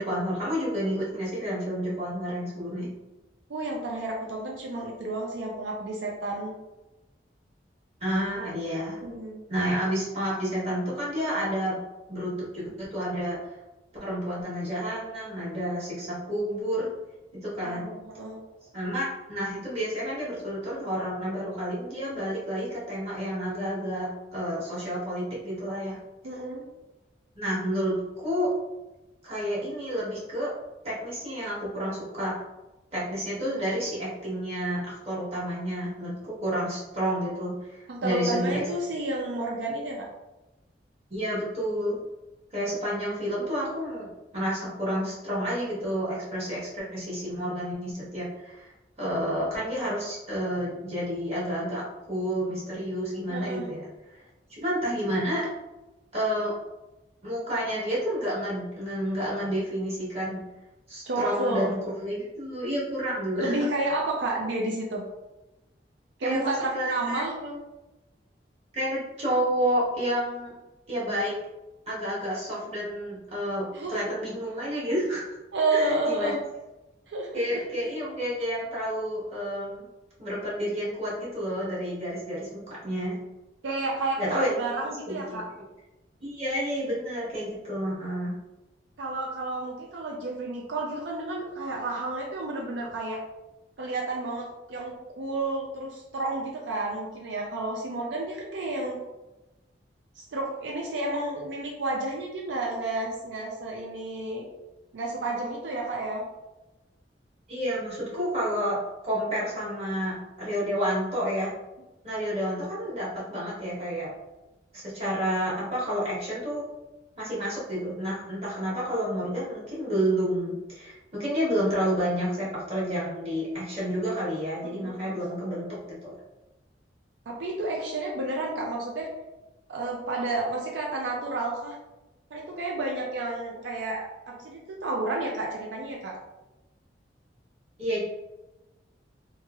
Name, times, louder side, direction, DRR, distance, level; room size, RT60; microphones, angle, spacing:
voice 1, 0.0-2.9 8.0-9.0 9.5-11.8 12.1-13.4 14.0-16.9 17.3-17.9 18.7-26.0 27.4-28.5 29.2-30.5 30.8-32.3 32.9-38.6 41.1-42.0 42.5-44.1 44.3-48.7 49.0-53.9 54.1-55.5 56.1-56.5 57.2-60.4 60.9-63.7 66.2-67.2 68.7-70.5 70.9-71.3 71.9-75.4 75.7-76.3 77.3-79.9 80.2-83.2 84.2-84.7 85.1-85.4 86.2-88.3 107.5-108.8 109.0-111.5 112.0-114.1 114.7-116.6 117.2-126.1 137.8-138.0, equal, 35° right, -7 dB, 1.3 m, -30 dB
voice 2, 3.5-6.5 9.0-9.4 17.6-18.4 26.2-26.6 37.9-40.1 53.3-53.6 61.0-61.7 63.4-65.0 66.2-67.6 73.7-74.0 75.5-76.4 77.1-77.6 83.6-85.4 89.0-93.2 93.8-99.0 100.2-104.4 104.9-106.3 124.6-124.9 127.4-129.1 129.7-131.8 132.3-136.1, right 2 dB, 85° right, -1 dB, 0.5 m, -31 dB
3.0 x 2.8 x 2.3 m, 1.0 s
head